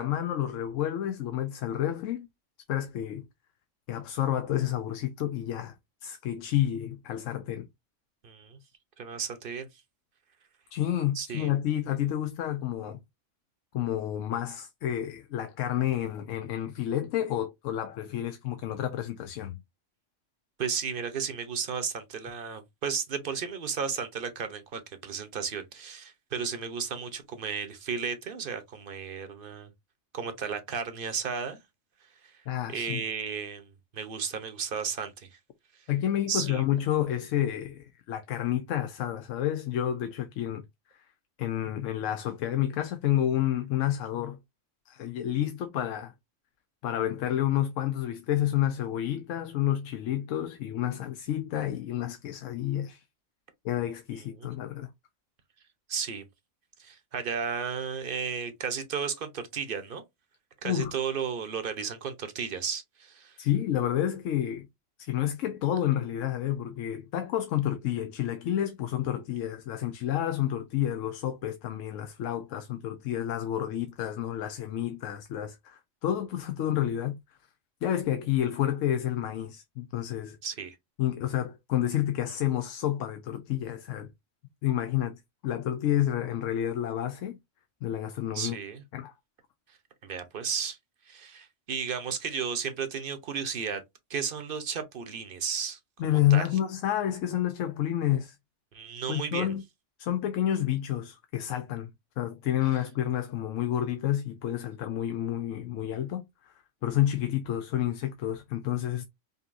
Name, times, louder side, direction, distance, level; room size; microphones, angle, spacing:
voice 1, 0.0-2.3 2.7-3.2 3.9-5.7 6.0-7.7 10.7-13.0 13.7-19.6 32.5-33.0 35.9-40.6 40.9-41.1 41.4-44.4 44.9-46.1 46.8-53.0 53.6-54.9 60.6-60.9 63.4-64.7 65.0-77.2 77.8-80.4 81.0-84.1 84.6-87.4 87.8-88.6 88.9-89.1 96.0-98.4 99.1-99.6 100.0-101.9 102.2-106.5 106.8-109.1, left 11 dB, 85° left, 1.0 m, -29 dB
voice 2, 8.2-8.6 9.0-9.7 11.1-11.5 20.6-29.7 30.1-31.6 32.7-33.7 33.9-35.3 36.3-36.6 54.4-54.5 55.9-56.2 56.8-60.0 60.6-63.4 80.4-80.8 88.3-88.8 90.0-90.8 91.1-93.8 94.1-95.8 96.3-96.4 98.7-99.5, right 6 dB, 50° right, 0.9 m, -34 dB
5.3 x 2.7 x 2.5 m
omnidirectional pair, 1.3 m